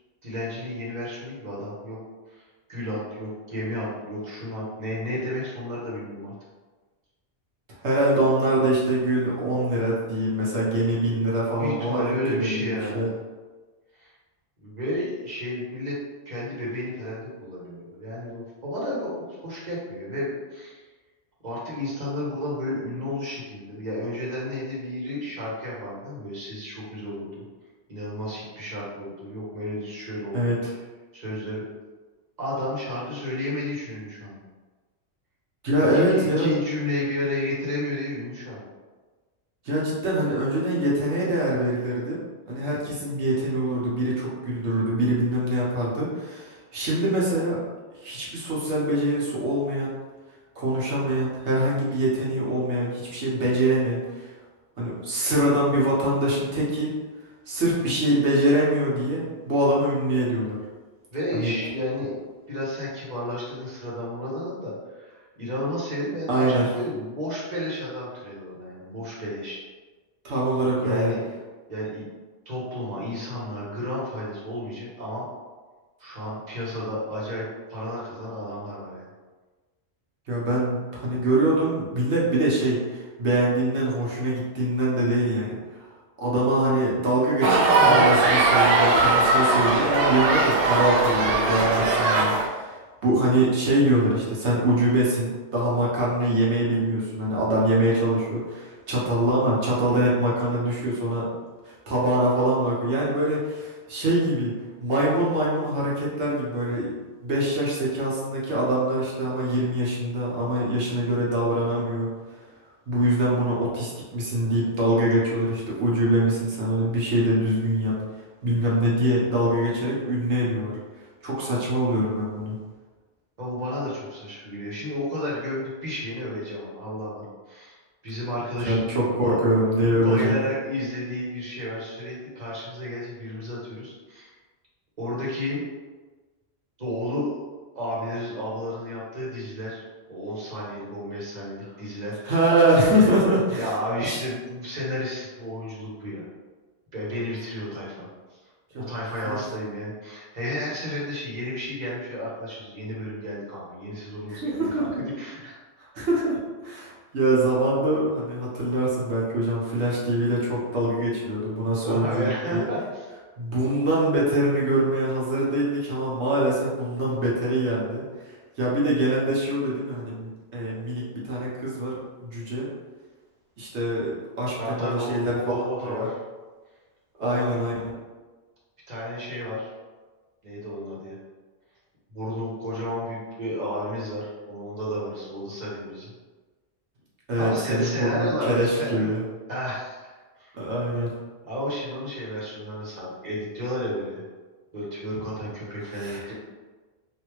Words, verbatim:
Dilencinin yeni versiyonu gibi adam. Yok gül at, yok gemi at, yok şunu at. Ne ne demekse onları da bilmiyorum artık. Herhalde onlar da işte gül on lira diyeyim mesela, gemi bin lira Büyük falan, ona ihtimal denk öyle bir geliyordur şey bir ya. şey. Ve şey millet kendi bebeğini falan da kullanıyor. Yani o bana o hoş gelmiyor ve artık insanların buradan böyle ünlü oluş şekilleri. Ya önceden neydi? Biri şarkı yapardı değil mi? Böyle sesi çok güzel olurdu. İnanılmaz hit bir şarkı olurdu. Yok melodisi şöyle olurdu. Evet. Sözleri. Adam şarkı söyleyemediği için ünlü şu an. Ya İki, evet ya. iki cümleyi bir araya getiremiyor diye ünlü şu an. Ya cidden hani önceden yeteneğe değer verilirdi. Hani herkesin bir yeteneği olurdu. Biri çok güldürürdü, biri bilmem ne yapardı. Şimdi mesela hiçbir sosyal becerisi olmayan, konuşamayan, herhangi bir yeteneği olmayan, hiçbir şey beceremeyen, hani sıradan bir vatandaşın teki sırf bir şeyi beceremiyor diye bu adamı ünlü ediyorlar. Ve Hani iş yani biraz sen kibarlaştırdın sıradan muradanı da inanılmaz sevdim. Ben aynen, başta böyle boş beleş adam türedi oradan yani. Boş beleş. tam olarak öyle. Yani yani i- topluma, insanlığa gram faydası olmayacak ama şu an piyasada acayip paralar kazanan adamlar var yani. Ya ben hani görüyordum millet, bir de şey, beğendiğinden, hoşuna gittiğinden de değil yani. Adama hani dalga geçip arabasını söylüyor, kendisini söylüyor ama yerine de para atıyorlar beğenmesin diye. Bu hani şey diyorlar işte, sen ucubesin, daha makarnayı yemeyi bilmiyorsun. Hani adam yemeye çalışıyor çatalla ama çatalda hep makarna düşüyor, sonra tabağına falan bakıyor. Yani böyle şey gibi, maymun maymun hareketler gibi, böyle beş yaş zekasındaki adamlar işte ama yirmi yaşında, ama yaşına göre davranamıyor. Bu yüzden buna otistik misin deyip dalga geçiyorlar, işte ucube misin sen, hani bir şey de düzgün yap bilmem ne diye dalga geçerek ünlü ediyorlar. Çok saçma buluyorum ben bunu. O bana da çok saçma geliyor. Şimdi o kadar gömdük bir şeyini öveceğim ama Allah var. Bizim Ya arkadaşın çok ba- korkuyorum, neyi öveceğim. bayılarak izlediği bir şey var. Sürekli karşımıza gelecek birbirimize atıyoruz. Oradaki doğulu abilerin, ablaların yaptığı diziler. O on saniyelik, on beş saniyelik diziler. Ha. Ya abi işte bu senaristlik, bu oyunculuk bu ya. Be- Beni bitiriyor o tayfa. O Ya tayfaya full. hastayım yani. Her, her seferinde şey yeni bir şey gelmiş ve arkadaşımız yeni bölüm geldi kanka. Yeni sezonumuz geldi kanka diye. Ya zamanda hani hatırlarsın belki hocam, Flash T V'de çok dalga geçiliyordu. Bu nasıl Abi. oyunculuk diye. Bundan beterini görmeye hazır değildik ama maalesef bundan beteri geldi. Ya bir de genelde şey oluyor değil mi? Hani e, minik bir tane kız var, cüce. İşte aşk Ha tabii temalı o, şeyler o, falan o da oluyor. var. Aynen Aa, aynen. bir tane şey var. Neydi onun adı ya? Burnu kocaman büyük bir abimiz var. Onu onda da varız. O da sarıyor bizi. Ama Evet, sen, senin burnun senaryolar keleş fe- gibi. Ah, Aynen. ama şimdi onun şey versiyonlarını sardık. Editliyorlar ya böyle. Böyle twerk atan köpek falan yaptı.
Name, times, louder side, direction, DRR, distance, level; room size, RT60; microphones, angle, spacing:
voice 1, 0.2-2.0 2.3-2.4 2.7-6.3 11.0-11.3 11.6-13.1 13.9-14.1 14.6-16.0 16.2-20.8 21.4-27.4 27.9-30.6 31.1-31.6 32.4-34.4 35.8-38.6 61.1-62.2 62.5-69.6 70.8-71.2 71.7-72.1 72.5-75.3 76.0-79.1 87.8-88.2 123.4-129.4 129.9-134.3 135.0-135.7 136.8-137.3 137.7-139.8 140.1-142.2 143.5-146.3 146.9-148.4 148.8-154.6 155.1-155.5 161.8-162.8 174.6-176.2 177.2-177.6 178.9-179.7 180.4-181.2 182.1-186.1 187.3-189.1 189.5-190.5 191.5-194.2 194.7-196.3, left 1 dB, 40° right, -6 dB, 1.1 m, -32 dB
voice 2, 7.8-13.1 30.3-30.7 35.6-36.5 39.6-42.2 42.5-47.6 48.0-49.9 50.6-54.3 54.8-56.9 57.5-60.6 61.3-61.5 66.3-66.6 70.2-71.1 80.3-85.6 86.2-92.8 93.0-101.3 101.6-104.5 104.8-106.9 107.2-112.1 112.9-118.0 118.4-120.8 121.2-122.6 128.7-130.4 142.2-143.7 144.0-144.2 148.7-148.9 149.2-149.4 154.3-154.8 155.9-156.4 156.6-162.7 163.4-172.7 173.6-176.1 177.2-177.8 187.3-189.2 190.5-191.1 195.9-196.3, right 1 dB, 85° right, -5 dB, 1.3 m, -24 dB
sound 1, 87.4-92.5, right 3 dB, 65° right, 0.7 m, -20 dB
3.4 x 2.7 x 3.1 m, 1.3 s
omnidirectional pair, 1.1 m